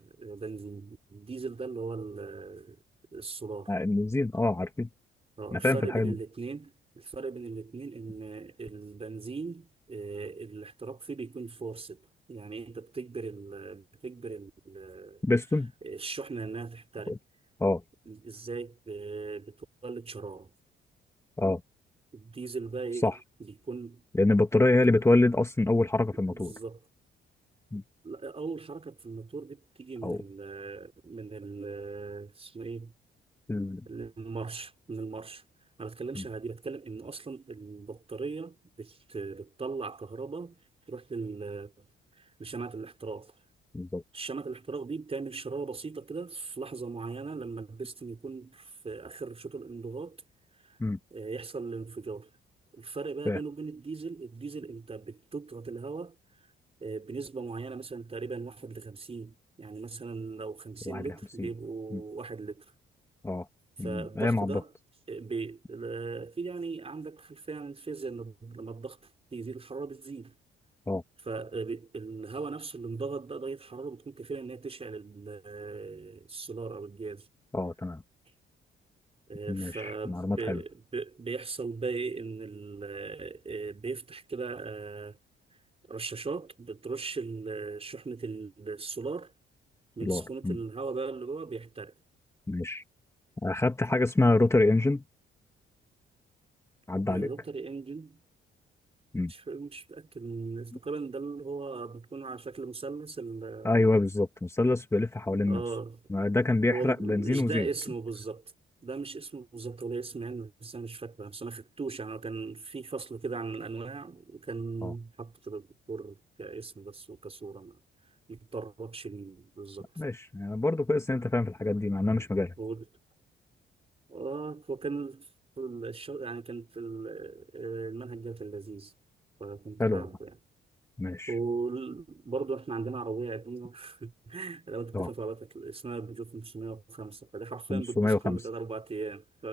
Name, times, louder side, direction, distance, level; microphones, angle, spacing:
voice 1, 0.0-2.8 3.1-3.7 5.4-12.0 12.3-15.2 15.8-17.2 18.1-19.6 19.8-20.5 22.1-23.1 23.4-24.0 26.3-26.8 28.0-32.9 33.8-35.4 35.8-40.6 40.9-43.3 44.1-50.2 50.6-50.8 51.1-52.3 52.7-56.1 56.8-62.6 63.8-64.7 65.1-70.4 71.2-77.3 79.3-85.2 85.9-89.3 90.0-91.9 97.1-98.2 99.3-103.8 105.5-106.0 106.7-108.4 108.8-117.8 118.3-119.9 122.6-122.8 124.1-125.3 125.6-128.9 129.4-130.4 131.3-139.5, right 4 dB, 30° right, 4.5 m, -38 dB
voice 2, 3.7-4.9 5.5-6.1 15.2-15.7 17.1-17.2 17.6-17.8 21.4-21.6 23.0-23.2 24.2-26.5 27.7-27.8 30.0-30.2 33.5-33.8 36.1-36.2 43.7-44.0 50.8-51.0 53.3-53.4 60.9-61.0 61.4-61.5 61.9-62.0 63.2-63.5 63.8-64.6 70.9-71.0 77.5-78.0 79.5-80.6 90.0-90.6 92.5-92.8 93.4-95.0 96.9-97.3 99.1-99.3 103.6-105.6 106.1-107.7 114.8-114.9 120.0-122.5 129.8-130.0 131.0-131.3 134.9-135.1 137.7-138.4, left 2 dB, 15° left, 1.9 m, -26 dB
cardioid pair, 90°, 20 cm